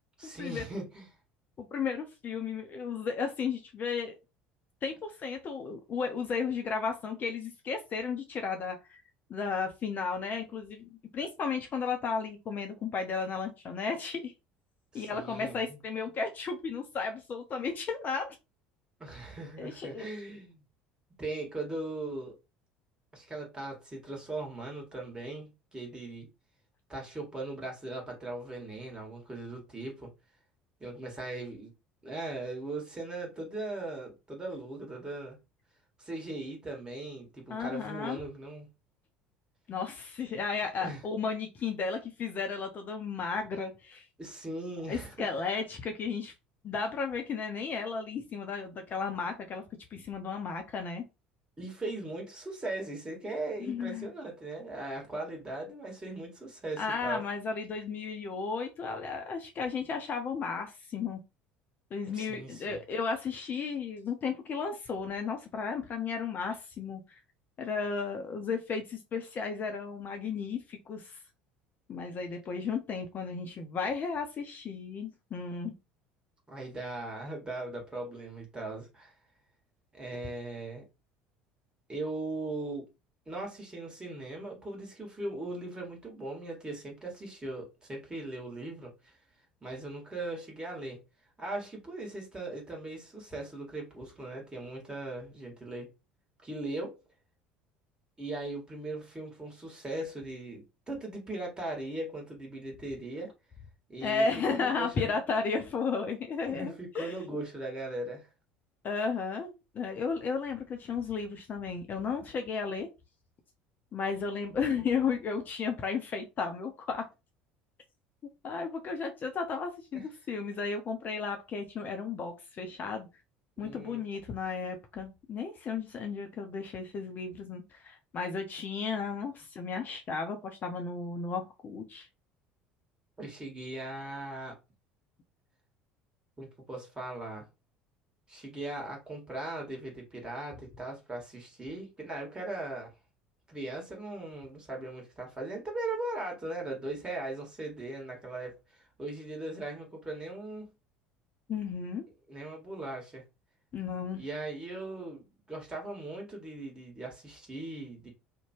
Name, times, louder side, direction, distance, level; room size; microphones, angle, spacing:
voice 1, 0.2-1.1 14.9-15.8 19.0-20.6 21.2-22.4 23.1-26.3 26.9-30.1 30.8-31.7 32.0-35.4 36.0-38.7 40.8-41.0 44.2-45.5 51.6-57.2 62.1-62.8 76.5-79.1 79.9-80.8 81.9-82.9 83.3-89.2 89.6-91.0 91.4-95.9 96.4-96.9 98.2-103.3 103.9-105.1 106.5-108.3 119.9-120.0 123.6-124.0 133.2-134.6 136.4-137.5 138.3-142.9 143.5-150.7 152.3-153.2 154.1-158.1, right 2 dB, 15° right, 1.4 m, -39 dB
voice 2, 1.6-4.1 4.8-9.0 9.3-14.3 14.9-18.4 19.6-20.1 37.5-38.2 39.7-44.1 44.9-46.3 46.6-49.6 49.9-51.0 53.6-54.1 56.8-61.2 61.9-67.0 67.6-71.2 71.9-75.7 104.0-107.1 108.8-112.9 113.9-117.1 118.4-123.1 123.6-132.1 151.5-152.0 153.7-154.2, left 5 dB, 35° left, 0.5 m, -34 dB
2.7 x 2.1 x 2.9 m
figure-of-eight pair, 65°, 5 cm